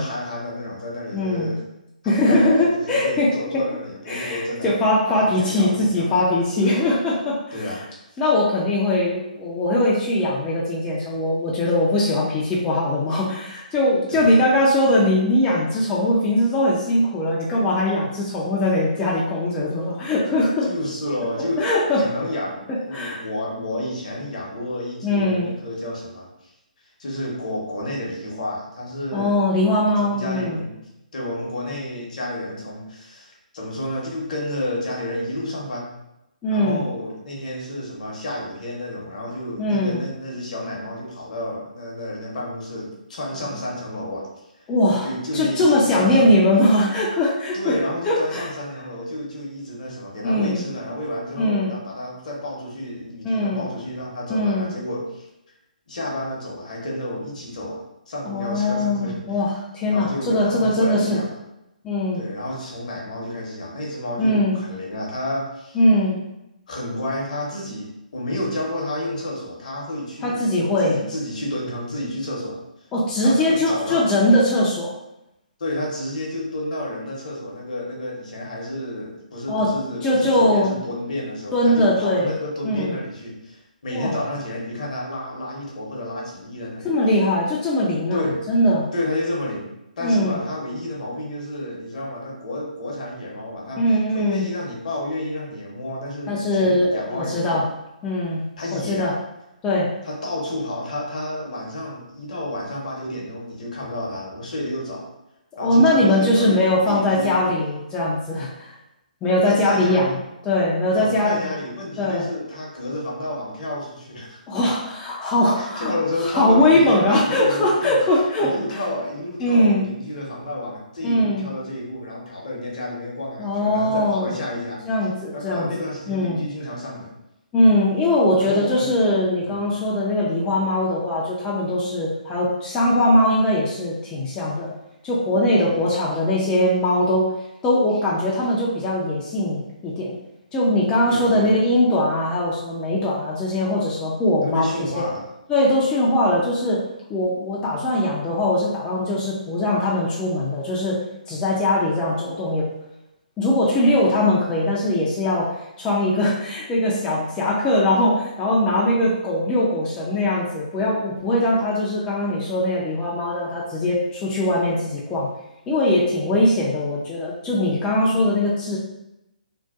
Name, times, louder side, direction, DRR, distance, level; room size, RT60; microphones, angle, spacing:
voice 1, 0.0-1.6 2.0-4.7 5.1-6.8 7.5-7.8 14.1-14.4 20.6-21.7 21.9-26.5 27.0-29.3 30.0-30.8 31.1-35.9 36.5-44.3 45.0-46.4 47.5-55.3 55.9-59.2 59.8-61.3 62.1-65.8 66.7-70.5 70.8-72.6 73.2-74.1 75.6-86.9 88.1-88.4 88.9-89.7 90.0-93.8 94.1-97.6 98.6-99.2 100.0-105.1 105.6-106.6 106.9-107.4 109.4-110.1 110.9-114.4 115.6-118.0 118.4-124.8 125.3-127.1 128.4-128.9 129.4-129.7 135.6-135.8 141.1-141.5 144.4-145.2, left 1 dB, 60° left, -2 dB, 0.8 m, -30 dB
voice 2, 1.1-1.5 2.1-3.7 4.1-7.4 8.2-20.7 21.6-22.0 22.7-23.2 25.0-25.5 29.1-30.6 36.4-36.8 39.6-40.0 44.7-45.1 45.3-47.7 48.1-48.5 50.2-50.6 51.4-51.7 53.3-53.6 54.3-54.7 58.3-61.2 61.8-62.2 64.2-64.6 65.8-66.2 70.2-71.0 72.9-74.9 79.5-79.7 80.0-80.8 81.5-82.3 82.6-83.0 83.9-84.2 86.8-88.9 90.0-90.4 93.8-94.4 96.3-97.6 98.0-98.5 98.7-99.1 99.6-99.9 105.6-108.7 109.2-110.1 110.4-111.4 112.0-112.3 114.5-115.9 116.2-118.8 119.4-119.8 121.0-121.4 123.4-124.3 124.9-126.4 127.5-134.7 135.0-137.3 137.6-140.1 140.5-145.0 145.5-146.8 147.1-151.0 151.3-152.7 153.4-155.5 155.8-165.3 165.7-168.8, left 1 dB, 15° left, -6 dB, 0.4 m, -20 dB
2.6 x 2.1 x 2.3 m, 0.88 s
figure-of-eight pair, 140°, 5 cm